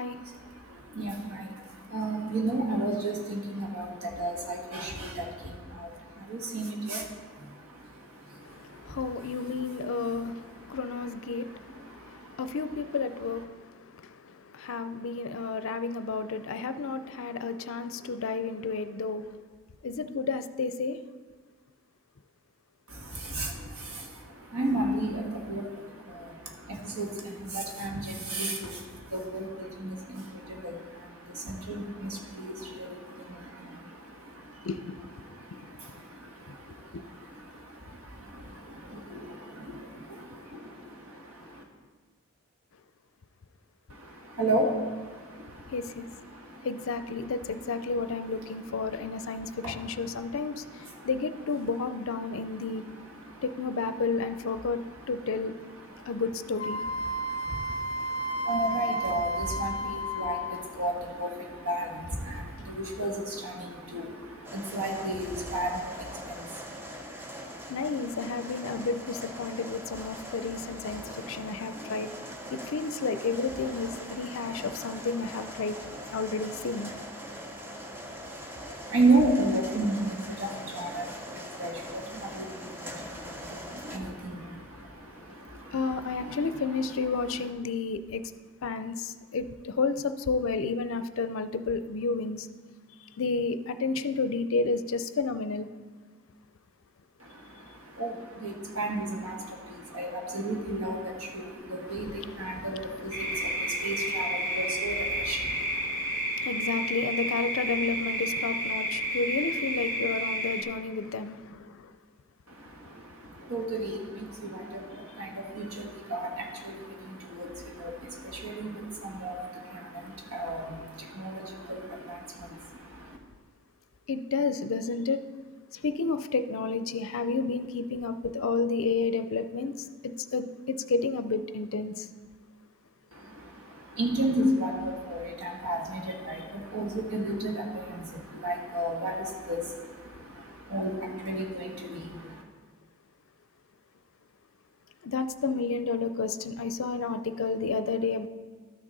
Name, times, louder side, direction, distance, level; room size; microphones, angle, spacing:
voice 1, 0.2-12.5 22.9-34.7 35.2-41.6 43.9-46.7 47.2-51.1 52.2-53.4 54.6-55.1 55.4-56.2 57.0-68.1 68.3-68.9 69.5-73.1 73.8-75.3 75.6-87.2 97.2-106.1 112.5-123.2 133.1-142.4, right 1 dB, 90° right, 1.5 m, -35 dB
voice 2, 8.5-19.2 19.8-21.0 34.6-35.0 35.3-35.4 36.9-37.1 45.7-46.1 46.6-50.6 51.0-52.8 53.4-54.8 55.1-55.5 56.1-56.8 67.7-72.1 72.5-75.8 76.1-76.9 85.7-88.2 88.6-92.5 93.2-95.7 101.9-102.8 103.1-103.9 104.4-104.6 105.8-111.9 124.1-125.2 125.8-129.7 130.0-132.1 145.0-148.3, left 4 dB, 70° left, 0.5 m, -31 dB
Wind instrument woodwind instrument, 56.6-60.7, right 1 dB, 25° left, 0.7 m, -32 dB
sound 1, 64.4-84.0, equal, 10° right, 0.6 m, -42 dB
sound 2, 103.1-110.6, right 1 dB, 35° right, 1.8 m, -31 dB
12.5 x 6.3 x 4.0 m
head